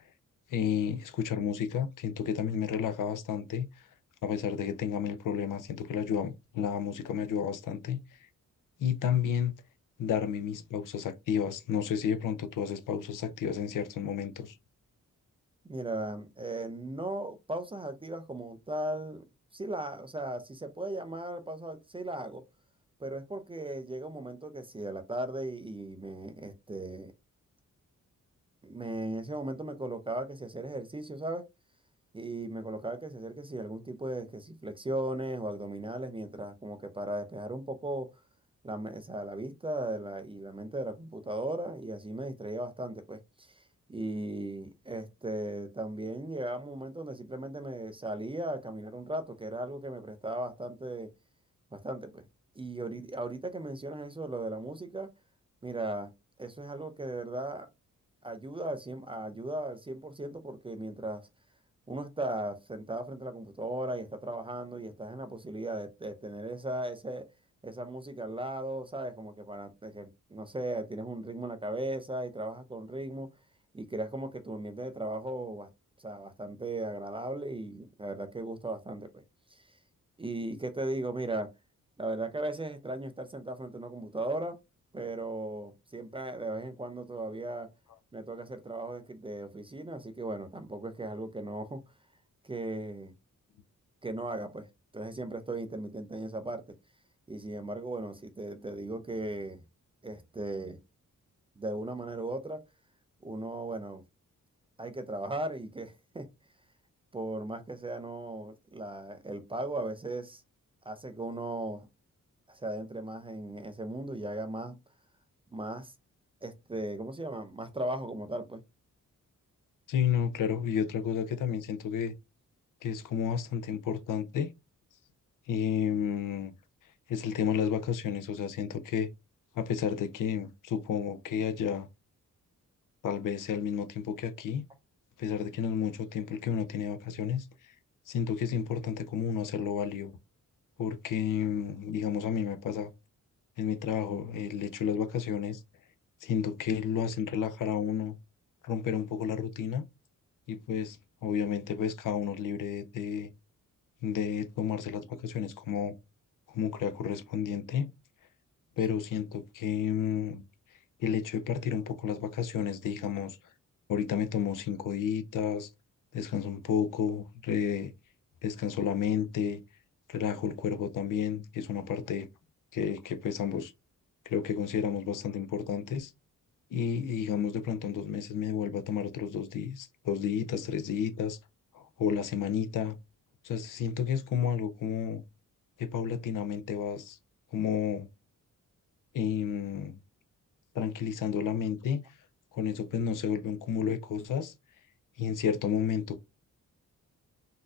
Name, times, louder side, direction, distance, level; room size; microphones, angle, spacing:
voice 1, 0.5-3.9 4.2-8.2 8.8-9.5 10.0-14.6 119.9-122.1 122.8-124.5 125.5-126.5 127.1-129.1 129.5-131.9 133.0-134.6 135.2-137.7 138.1-140.1 140.8-142.9 143.6-145.6 146.2-148.2 148.6-149.9 150.5-153.3 154.0-155.9 156.5-157.9 158.8-160.4 161.0-163.4 163.9-165.7 166.1-167.9 168.4-169.6 170.1-172.3 172.7-173.7 174.3-176.1 176.7-181.4 181.7-183.0 183.4-185.2 185.8-187.2 187.5-188.1 189.1-190.0 190.7-192.0 192.5-194.5 195.2-196.2, left 8 dB, 80° left, 0.5 m, -31 dB
voice 2, 15.6-19.2 19.5-22.4 23.0-27.1 28.6-31.5 32.1-38.1 38.6-43.6 43.9-51.1 51.7-52.2 52.6-55.1 55.6-56.1 56.4-57.7 58.2-61.3 61.9-67.3 67.6-73.3 73.7-75.7 76.0-79.2 79.5-79.8 80.2-81.5 82.0-84.6 84.9-87.7 88.1-91.8 92.4-93.1 94.0-94.7 94.9-96.6 97.3-99.6 100.0-100.8 101.6-102.6 103.2-104.0 104.8-106.3 107.1-110.4 110.9-111.9 112.5-114.8 115.5-115.9 116.4-118.6, right 1 dB, 20° right, 0.3 m, -37 dB
4.0 x 2.6 x 2.4 m
wide cardioid pair, 145°, 32 cm